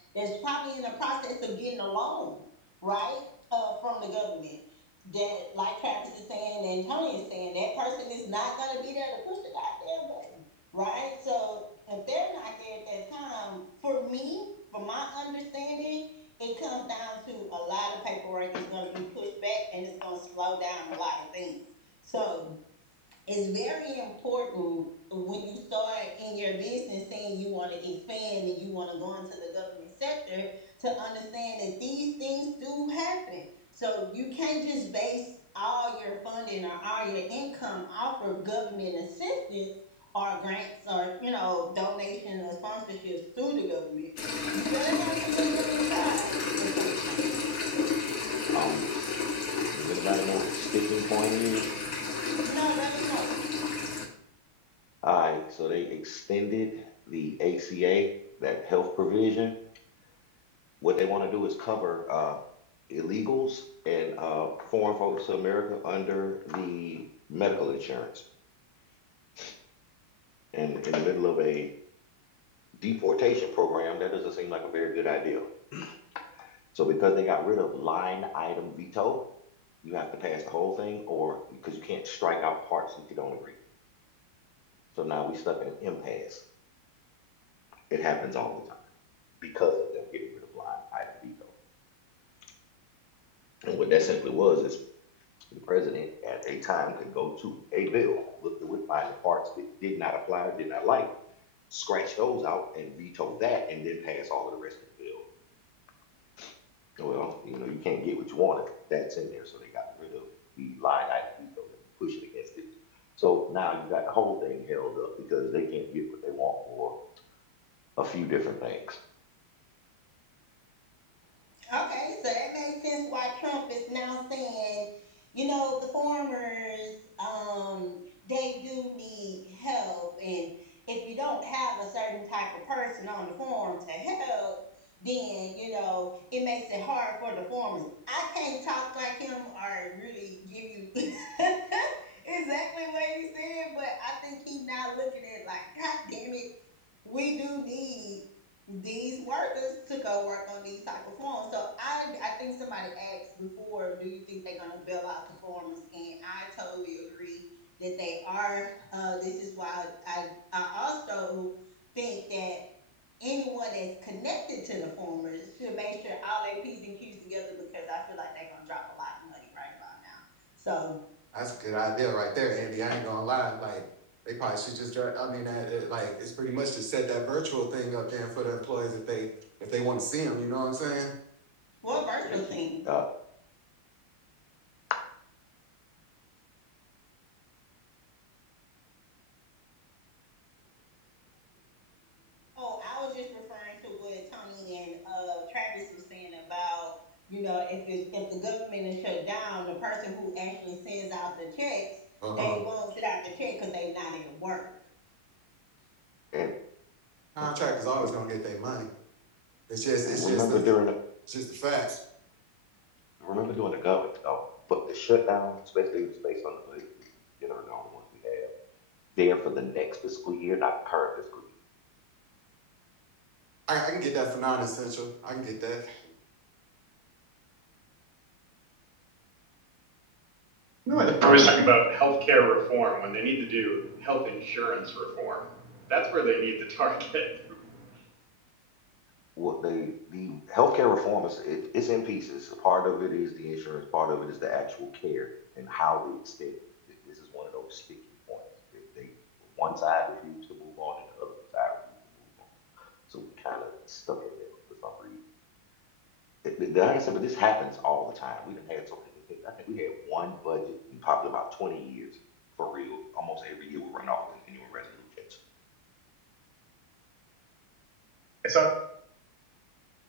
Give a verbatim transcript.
that's probably in the process of getting a loan, right, uh, from the government. That, like Travis is saying and Tony is saying, that person is not going to be there to push the goddamn button, right? So if they're not there at that time, for me, from my understanding, it comes down to a lot of paperwork is going to be pushed back and it's going to slow down a lot of things. So it's very important when you start in your business saying you want to expand and you want to go into the government sector to understand that these things do happen. So you can't just base all your funding or all your income off of government assistance or grants or, you know, donations or sponsorships through the government. You better have to look on the side. Um, is that a sticking point is? No, that's not. All right, so they extended the A C A, that health provision. What they want to do is cover uh, illegals and uh, foreign folks to America under the medical insurance. And in the middle of a deportation program, that doesn't seem like a very good idea. So because they got rid of line item veto, you have to pass the whole thing, or because you can't strike out parts if you don't agree. So now we stuck in an impasse. It happens all the time because of them getting rid of line item veto. And what that simply was is the president at a time could go to a bill, look at what find the parts that did not apply or did not like, scratch those out and veto that, and then pass all of the rest of the bill. Well, you know, you can't get what you wanted. That's in there, so they got rid of the line item veto and pushing against it. So now you got the whole thing held up because they can't get what they want for a few different things. Okay, so that makes sense why Trump is now saying, you know, the farmers, um, they do need help, and if you don't have a certain type of person on the farm to help, then, you know, it makes it hard for the farmers. I can't talk like him or really give you exactly what he said, but I think he's now looking at it like, God damn it, we do need these workers to go work on these type of farms. So I, I think somebody asked before, do you think they're going to bail out the farmers? And I totally agree that they are. Uh, this is why I, I also think that anyone that's connected to the farmers should make sure all their P's and Q's together, because I feel like they're going to drop a lot of money right about now. So that's a good idea right there, Andy. I ain't going to lie. Like, they probably should just, I mean, it, like, it's pretty much to set that virtual thing up there for the employees if they if they want to see them, you know what I'm saying? What virtual thing? Uh, oh, I was just referring to what Tony and uh, Travis was saying about, you know, if, it, if the government is shut down, the person who actually sends out the checks, Uh-huh. they won't sit out the check because they're not in work. Contractors always gonna get their money. It's just, it's just, the, during the, it's just the facts. Remember during the government, oh, but the shutdown, especially based on the, you know, the only ones we have, there for the next fiscal year, not the current fiscal year. I, I can get that for non-essential. I can get that. No, I was talking about healthcare reform when they need to do health insurance reform. That's where they need to target. Well, the the healthcare reform is it, it's in pieces. Part of it is the insurance. Part of it is the actual care and how we extend it. This is one of those sticking points. If they one side refuse to move on, and the other side refuse to move on. So we kind of stuck in there for some reason. It, like I said, but this happens all the time. We done had so many. I think we had one budget in probably about twenty years for real. Almost every year we run off in annual resolutions. So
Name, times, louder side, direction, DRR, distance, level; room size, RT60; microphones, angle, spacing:
voice 1, 0.1-2.4 2.8-4.6 5.0-10.3 10.7-16.0 16.4-21.6 22.1-22.6 23.3-33.4 33.8-39.7 40.1-44.1 44.5-47.4 52.4-53.3 121.6-125.0 125.3-134.6 135.0-146.5 147.0-148.2 148.7-157.4 157.8-161.6 161.9-162.6 163.2-170.2 170.6-171.0 181.8-182.9 192.6-196.9 197.3-201.9 202.4-204.7, left 1 dB, 20° left, -2 dB, 0.7 m, -34 dB
sound 1, 44.2-54.0, left 5 dB, 55° left, 1.1 m, -31 dB
voice 2, 48.5-48.9 49.7-51.7 55.0-58.1 58.4-59.5 60.8-62.4 62.9-67.0 67.3-68.1 69.4-69.5 70.5-71.7 72.8-76.5 76.7-79.2 79.8-83.5 85.0-86.4 87.9-88.6 89.4-91.3 93.6-94.8 95.5-101.1 101.7-105.2 106.4-106.5 107.0-108.6 108.9-110.2 110.6-111.7 112.0-112.4 113.2-116.9 118.0-119.0 172.9-173.0 181.9-182.0 182.3-182.4 182.9-183.1 206.3-206.5 208.0-208.1 210.0-210.9 213.2-214.4 214.7-216.8 217.4-218.5 219.2-221.4 239.4-245.3 245.6-246.5 247.1-247.8 248.3-248.4 248.7-249.1 249.6-251.8 252.8-254.5 254.8-255.2 256.4-259.0 259.3-260.8 261.0-262.1 262.6-264.2 264.5-264.9, left 8 dB, 75° left, 5 dB, 1.3 m, -30 dB
voice 3, 171.3-173.8 174.3-179.3 179.6-181.1 202.2-202.6 207.4-208.9 209.7-210.6 211.3-212.0 223.7-226.0, right 4 dB, 75° right, 3 dB, 1.8 m, -31 dB
voice 4, 230.9-235.5 235.9-237.2 268.4-268.7, right 3 dB, 50° right, 1 dB, 1.5 m, -24 dB
6.7 x 5.1 x 3.1 m, 0.65 s
omnidirectional pair, 2.3 m